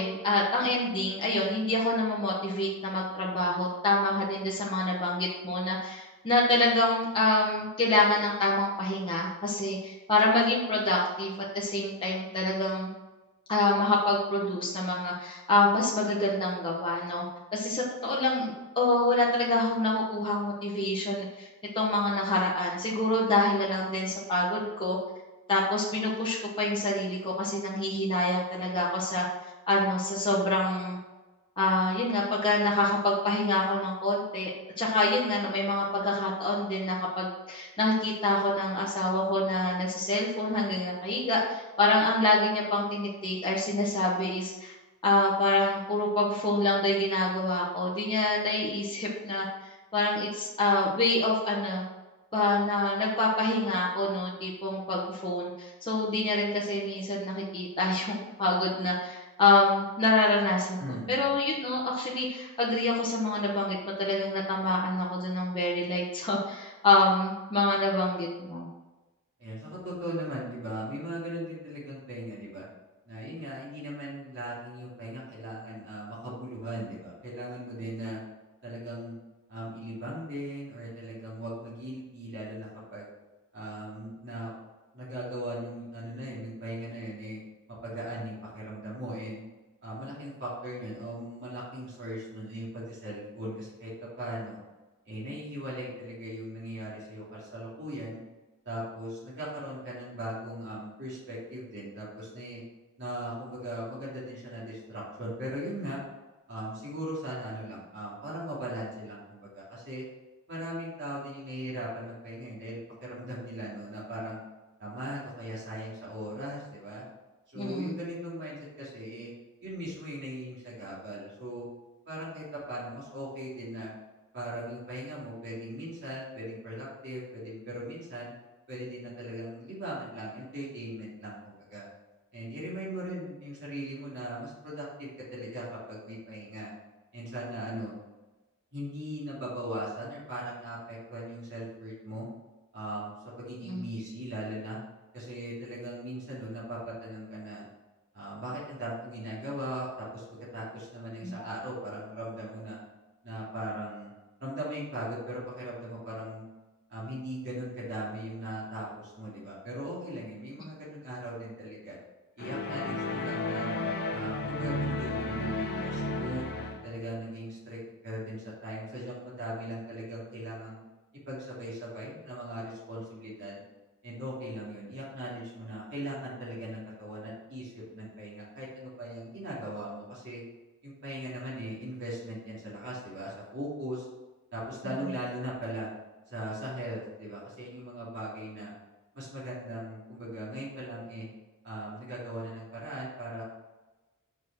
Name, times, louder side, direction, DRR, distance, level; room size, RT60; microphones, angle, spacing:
voice 1, 0.0-12.9 13.5-17.2 17.5-21.5 21.7-25.0 25.5-29.2 29.7-31.0 31.6-34.5 34.8-44.7 45.0-49.4 49.9-51.8 52.3-68.7 117.5-118.0 143.7-143.8 151.2-151.5, left 2 dB, 25° left, -5 dB, 1.3 m, -26 dB
voice 2, 60.8-61.3 69.4-72.6 73.0-78.2 78.6-79.2 79.5-83.1 83.5-84.5 84.9-87.4 87.7-89.4 89.8-94.6 95.0-98.2 98.6-102.6 103.0-106.0 106.5-110.0 110.5-114.4 114.8-117.0 117.5-119.3 119.6-121.6 122.1-123.9 124.3-128.3 128.7-131.9 132.3-136.7 137.1-137.9 138.7-142.3 142.7-144.8 145.1-147.7 148.1-150.2 150.5-152.8 153.2-154.1 154.4-156.5 156.9-162.0 162.4-163.7 164.1-166.4 166.8-170.8 171.3-173.6 174.0-180.4 180.8-184.1 184.5-185.9 186.3-188.7 189.1-191.3 191.6-193.4, right 1 dB, 55° right, -7 dB, 3.0 m, -39 dB
Success Resolution Video Game Sound Effect Strings, 162.4-167.0, left 2 dB, 45° left, 0.8 m, -33 dB
6.1 x 5.7 x 6.1 m, 1.1 s
head